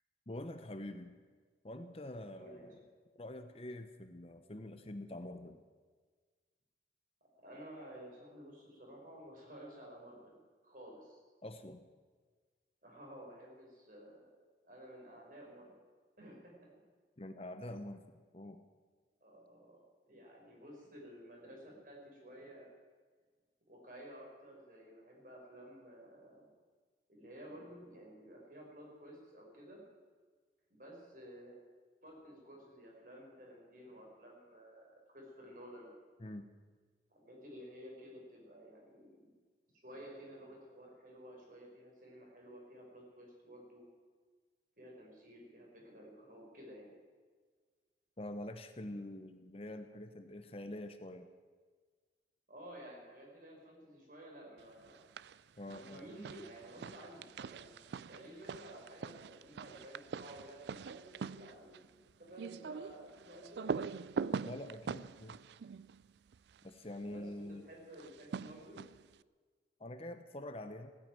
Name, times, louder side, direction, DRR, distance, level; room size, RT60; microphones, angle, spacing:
voice 1, 0.3-1.1 1.6-2.9 3.2-5.6 11.4-11.8 17.2-18.7 36.2-36.5 48.2-51.3 55.6-56.0 64.4-65.4 66.6-67.6 69.8-70.9, left 1 dB, 35° left, 8 dB, 0.8 m, -46 dB
voice 2, 2.3-2.7 7.4-11.2 12.8-14.2 14.6-15.7 16.2-16.7 19.2-19.8 20.1-22.7 23.7-26.5 27.1-29.8 30.7-31.6 32.0-35.9 37.1-39.2 39.8-43.8 44.8-46.9 52.5-55.0 55.7-63.9 67.1-68.8, equal, 50° right, -1 dB, 5.0 m, -53 dB
sound 1, 54.9-55.4 55.7-66.7 67.9-69.2, right 5 dB, 70° right, 0.4 m, -43 dB
16.0 x 9.9 x 9.1 m, 1.5 s
head